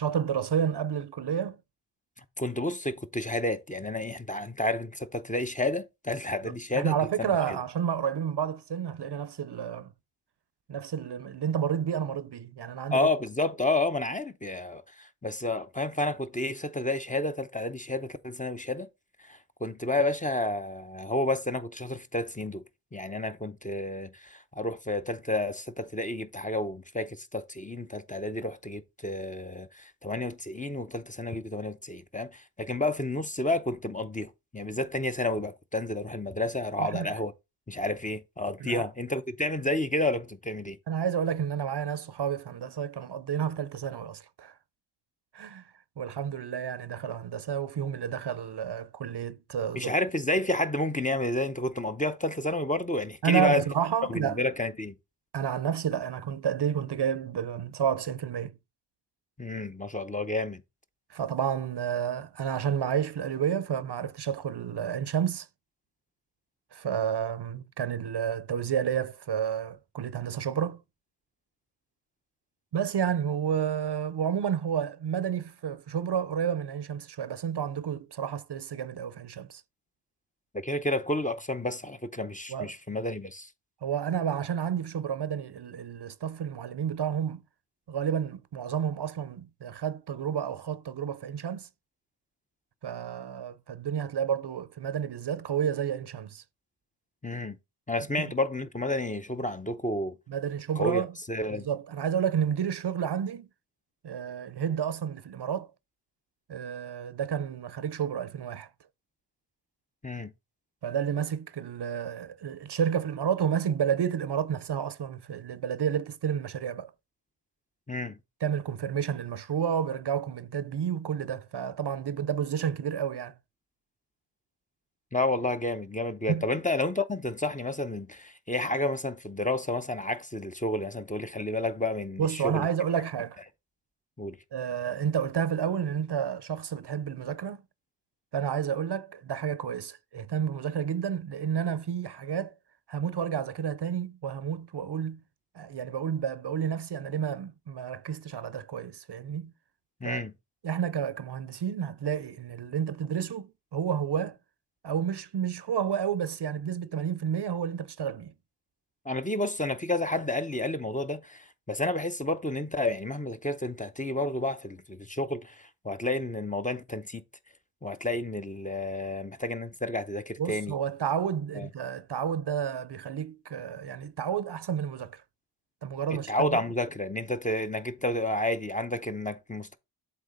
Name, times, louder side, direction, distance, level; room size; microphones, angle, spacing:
voice 1, 0.0-1.6 6.4-9.9 10.7-13.1 36.8-37.1 38.6-38.8 40.9-44.5 45.3-45.6 46.0-49.9 53.2-54.4 55.3-58.6 61.1-65.5 66.7-70.8 72.7-79.6 82.5-82.7 83.8-87.4 87.9-91.7 92.8-96.4 98.2-98.3 100.3-101.1 101.5-103.5 104.0-105.7 106.5-108.7 110.8-116.9 118.4-123.3 126.3-126.5 132.2-133.4 134.5-137.6 138.3-142.5 142.9-145.2 145.5-149.5 150.0-150.2 150.6-154.4 154.8-158.3 170.4-175.2 175.8-176.6, right 8 dB, 65° right, 0.5 m, -30 dB
voice 2, 2.4-7.6 12.9-18.9 19.2-22.6 22.9-37.3 37.7-40.8 49.8-53.6 54.1-54.9 59.4-60.6 80.5-83.5 97.2-97.6 97.9-100.2 100.8-101.7 110.0-110.3 117.9-118.2 125.1-132.7 134.2-134.4 150.0-150.3 159.1-167.2 167.8-170.7 171.5-171.7 176.3-179.8, left 1 dB, 20° left, 0.5 m, -30 dB
7.8 x 2.8 x 5.1 m
wide cardioid pair, 65°, 45 cm